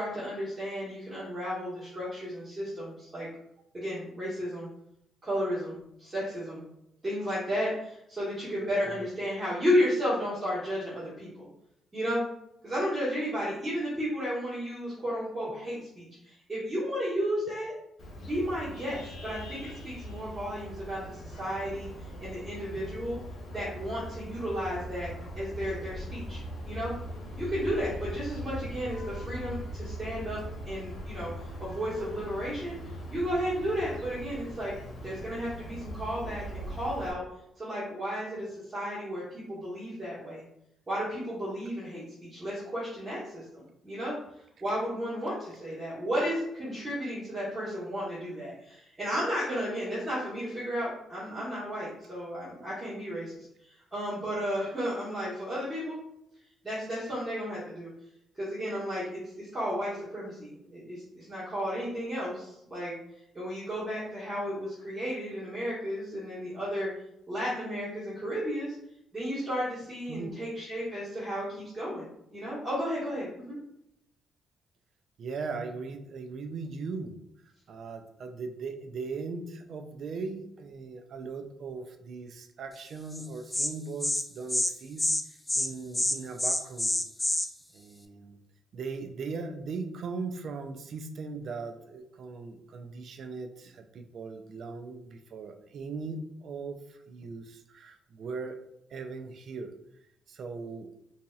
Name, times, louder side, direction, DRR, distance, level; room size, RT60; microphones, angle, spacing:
voice 1, 0.0-3.3 3.7-4.7 5.2-6.7 7.0-11.5 11.9-12.2 12.6-17.7 18.2-21.9 22.2-23.2 23.5-26.9 27.4-30.4 30.6-32.8 33.1-34.7 35.0-37.2 37.6-40.4 40.9-44.2 44.6-53.4 53.9-56.0 56.6-57.9 58.3-62.9 63.3-66.9 67.3-68.7 69.1-73.6, equal, 20° right, -10 dB, 1.4 m, -33 dB
Vehicle horn car horn honking, 18.0-37.1, equal, 65° left, 1.0 m, -41 dB
voice 2, 70.1-70.4 75.2-77.2 77.7-85.1 85.6-87.0 87.7-88.4 88.7-98.6 98.9-99.7 100.3-100.9, right 4 dB, 60° right, 6 dB, 0.4 m, -39 dB
Insect, 83.1-83.3 83.5-83.7 84.0-84.2 84.5-84.7 85.0-85.2 85.5-85.7 85.9-87.5, left 1 dB, 10° left, 0.3 m, -27 dB
3.9 x 2.7 x 2.3 m, 0.79 s
cardioid pair, 90°, 0 cm